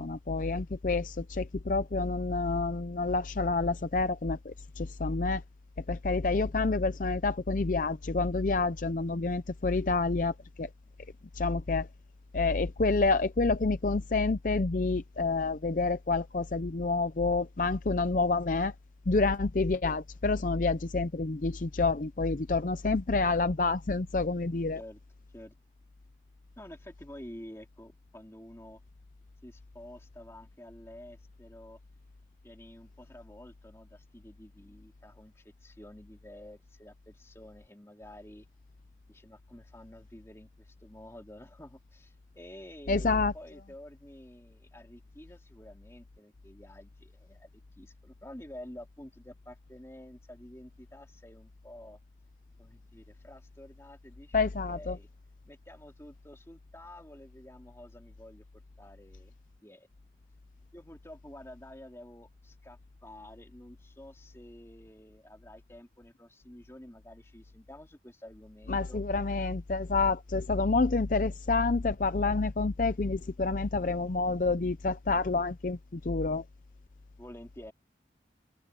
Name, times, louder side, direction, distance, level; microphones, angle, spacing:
voice 1, 0.0-5.4 5.9-10.7 11.3-11.9 12.3-18.7 19.1-24.8 42.9-43.3 54.3-55.0 68.7-76.4, left 3 dB, 45° left, 0.6 m, -28 dB
voice 2, 26.6-28.8 29.4-31.8 32.4-38.5 39.1-52.0 52.6-55.1 55.4-58.4 58.8-59.3 59.6-59.9 60.7-69.0 77.2-77.7, left 1 dB, 15° left, 2.6 m, -50 dB
head